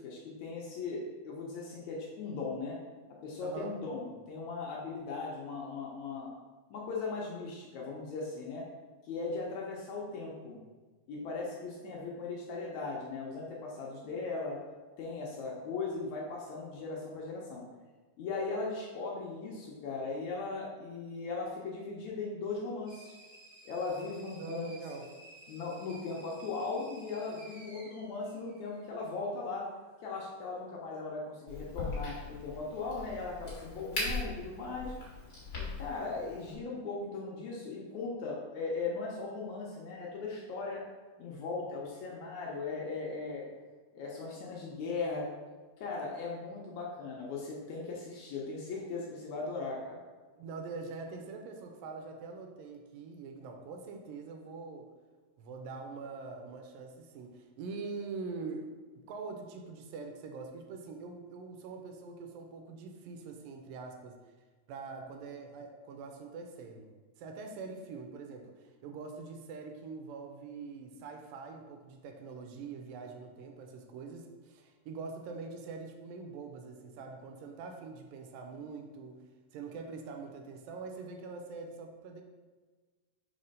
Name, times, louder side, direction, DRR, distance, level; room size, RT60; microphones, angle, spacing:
voice 1, 0.0-2.8 3.2-6.3 6.7-8.6 9.0-10.6 11.1-14.6 15.0-17.6 18.2-23.2 23.7-24.7 25.5-29.7 30.0-34.9 35.6-40.8 41.2-43.5 43.9-45.3 45.8-50.0, left 3 dB, 70° left, -3 dB, 1.8 m, -38 dB
voice 2, 3.4-3.8 24.4-25.1 50.4-54.9 55.4-58.7 59.1-64.2 64.7-79.2 79.5-82.2, right 4 dB, 90° right, 4 dB, 2.3 m, -44 dB
sound 1, 22.9-29.2, right 2 dB, 60° right, 2.2 m, -55 dB
Crack, 31.5-36.5, left 2 dB, 35° left, 1.3 m, -40 dB
4.8 x 4.3 x 5.2 m, 1.4 s
omnidirectional pair, 3.9 m